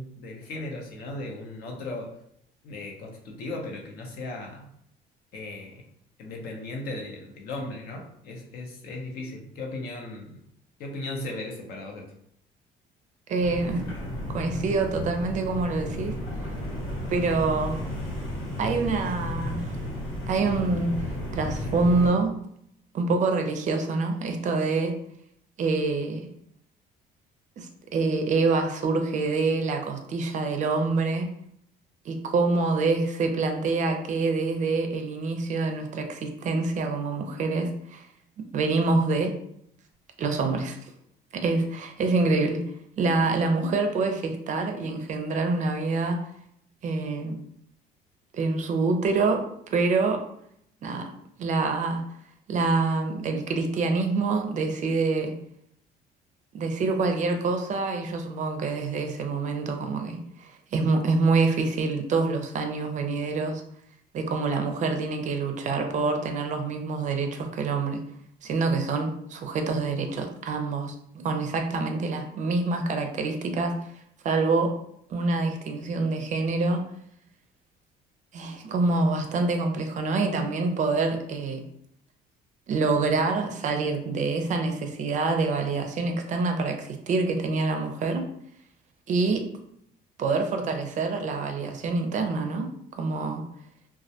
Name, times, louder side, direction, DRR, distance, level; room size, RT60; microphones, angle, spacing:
voice 1, 0.0-2.1 2.6-4.7 5.3-5.8 6.2-10.4 10.8-12.1, left 2 dB, 65° left, 0 dB, 0.7 m, -37 dB
voice 2, 13.3-13.9 14.3-16.2 17.1-17.8 18.6-19.8 20.3-21.0 21.3-22.4 22.9-25.0 25.6-26.3 27.6-31.3 32.1-38.1 38.5-39.3 40.2-40.8 41.3-42.6 43.0-46.2 46.8-47.3 48.3-49.4 49.7-50.2 50.8-51.1 51.4-52.0 52.5-55.3 56.5-63.6 64.1-68.0 68.4-73.7 74.2-74.7 75.1-76.8 78.3-81.6 82.7-88.2 89.1-89.5 90.2-92.7 93.0-93.4, right 3 dB, 45° right, 4 dB, 0.4 m, -26 dB
sound 1, 13.4-22.1, left 1 dB, 85° left, 1.3 m, -33 dB
2.2 x 2.1 x 2.7 m, 0.72 s
cardioid pair, 110°, 17 cm